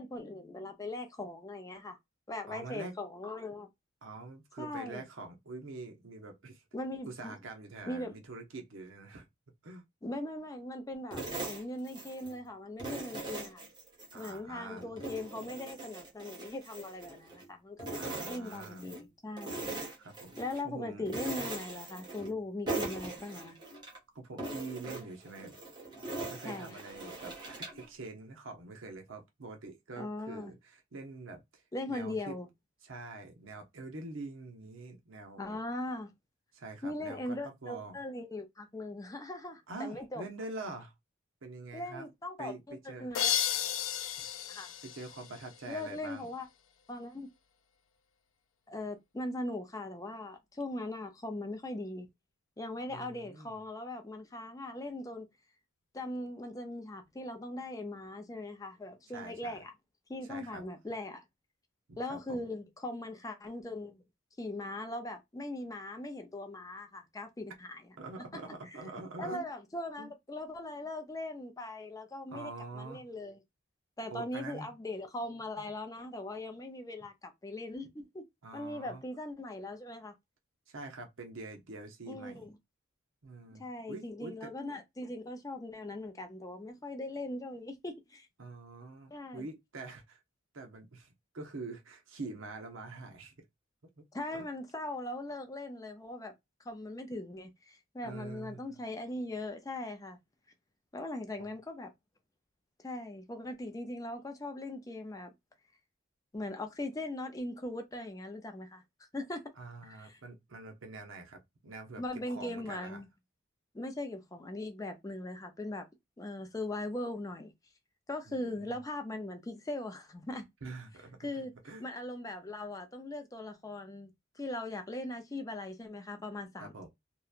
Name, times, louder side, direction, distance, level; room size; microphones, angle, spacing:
voice 1, 0.0-2.0 2.3-3.7 4.6-5.0 6.7-7.4 7.8-8.2 10.0-13.6 14.1-18.0 18.2-19.8 20.4-23.6 26.4-26.7 30.0-30.5 31.7-32.5 35.4-36.1 36.8-40.3 41.7-43.3 44.5-44.7 45.7-46.5 46.9-47.3 48.7-52.1 52.6-55.3 55.9-59.7 60.1-61.2 62.0-64.0 64.4-67.8 69.2-73.4 74.0-78.2 78.5-80.1 82.1-82.5 83.6-88.3 89.1-89.5 94.1-96.3 96.6-100.2 100.9-101.9 102.8-105.3 106.3-108.8 109.1-109.4 109.8-110.2 112.0-113.1 113.7-115.8 116.2-117.5 118.1-120.4 121.2-121.5 121.8-124.1 124.4-126.9, left 1 dB, 15° left, 0.4 m, -40 dB
voice 2, 2.5-3.0 4.0-6.6 7.1-9.3 9.6-9.8 14.1-14.9 17.9-18.9 20.0-20.3 20.6-21.1 24.1-25.6 26.2-31.6 31.9-32.3 32.8-35.6 36.5-38.0 39.7-40.9 41.4-42.1 42.4-43.1 44.2-44.3 44.8-46.3 52.9-53.6 59.1-59.6 60.2-60.6 61.9-62.4 68.0-69.5 70.0-70.1 72.3-73.0 74.1-74.7 75.6-75.7 78.4-79.0 80.7-82.5 83.2-84.5 88.4-90.2 90.5-93.3 94.0-94.5 98.0-98.8 101.4-101.5 109.6-113.0 118.3-118.8 120.6-121.9 126.6-126.9, right 3 dB, 70° right, 0.7 m, -45 dB
sound 1, 11.1-12.4 12.8-14.4 14.8-17.5 17.8-19.0 19.4-20.6 21.1-22.4 22.7-24.0 24.4-27.9, right 2 dB, 20° right, 0.9 m, -41 dB
sound 2, 43.1-45.9, left 10 dB, 80° left, 0.4 m, -33 dB
2.8 x 2.2 x 2.4 m
head